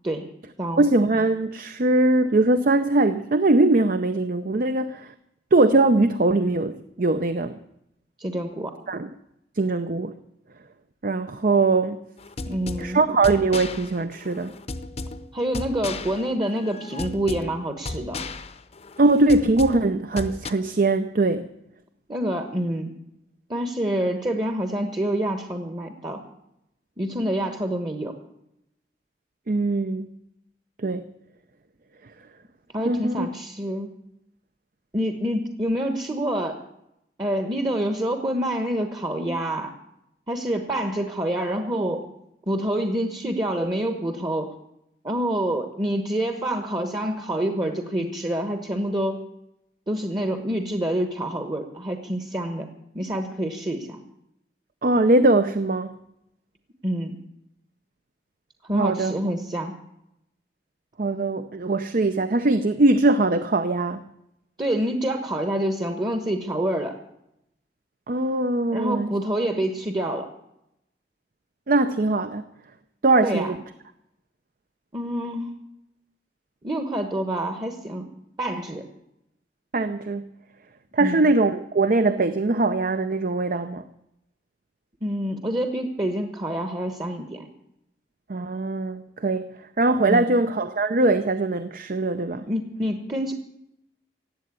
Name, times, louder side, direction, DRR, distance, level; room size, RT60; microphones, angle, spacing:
voice 1, 0.8-5.1 5.5-7.6 8.9-9.1 9.6-10.1 11.0-12.0 12.8-14.5 19.0-21.5 29.5-30.1 30.8-31.0 32.8-33.3 54.8-56.0 58.7-59.1 61.0-64.0 68.1-69.1 71.7-72.4 73.0-73.6 79.7-80.3 80.9-83.8 88.3-89.4 89.8-92.4, right 2 dB, 50° right, 10 dB, 0.6 m, -21 dB
voice 2, 8.2-8.7 12.4-13.0 15.3-18.2 22.1-22.9 23.5-26.2 27.0-28.1 32.7-34.0 34.9-36.6 37.2-39.7 40.3-42.0 42.5-44.5 45.0-49.2 49.9-52.7 52.9-54.0 56.8-57.2 58.6-59.8 64.6-67.0 68.7-70.3 73.2-73.5 74.9-75.6 76.6-78.1 78.4-78.9 81.0-81.2 85.0-87.5 90.1-90.3 92.4-93.3, right 1 dB, 25° right, 6 dB, 1.1 m, -27 dB
sound 1, 12.2-20.5, left 3 dB, 35° left, 0.7 m, -35 dB
16.0 x 7.8 x 9.6 m, 0.81 s
head